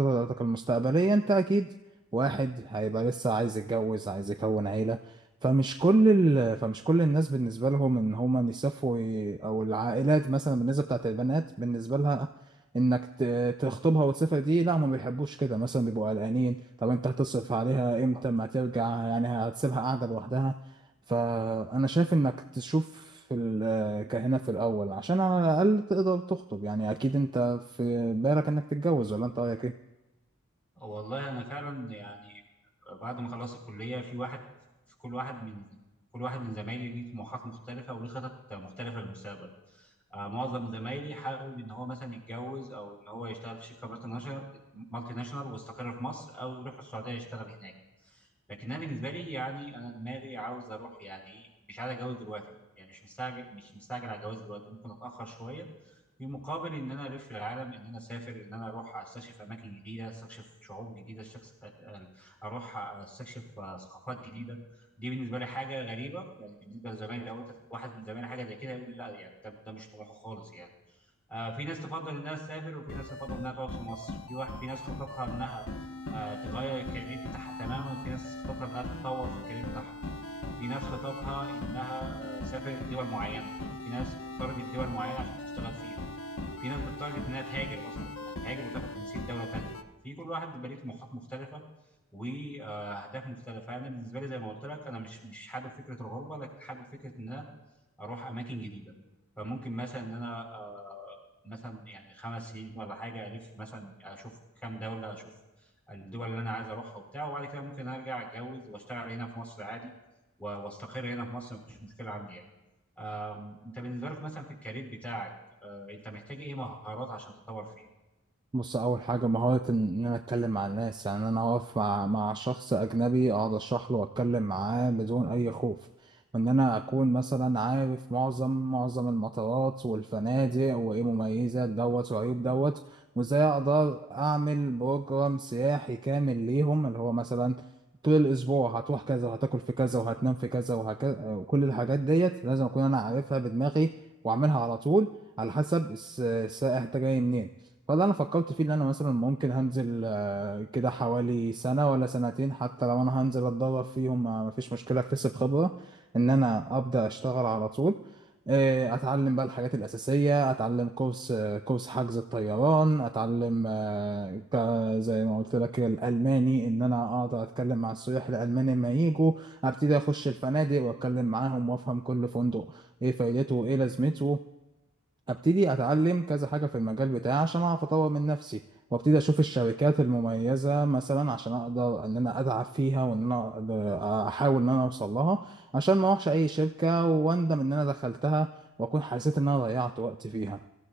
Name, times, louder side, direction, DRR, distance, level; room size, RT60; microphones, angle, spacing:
voice 1, 0.0-1.7 2.1-5.0 5.4-12.3 12.7-20.5 21.1-29.7 118.5-125.8 126.0-137.6 138.0-143.9 144.2-145.1 145.4-147.5 147.9-158.0 158.5-174.4 175.3-178.6 178.9-188.5 188.8-190.6, right 2 dB, 20° right, 7 dB, 0.4 m, -27 dB
voice 2, 30.8-32.4 32.8-34.4 35.0-35.8 36.1-44.4 44.7-47.7 48.0-52.4 52.8-67.4 67.7-70.7 71.3-75.7 76.1-79.9 80.6-83.5 83.8-86.0 86.6-88.0 88.3-89.7 90.0-91.6 92.1-97.5 98.0-98.9 99.4-101.2 101.4-104.3 104.6-105.2 105.6-109.9 110.4-112.4 113.0-115.3 115.6-117.9, right 1 dB, 5° left, 1 dB, 3.8 m, -39 dB
sound 1, 72.9-89.8, left 2 dB, 75° left, 1.1 m, -39 dB
24.5 x 15.0 x 2.4 m, 1.0 s
head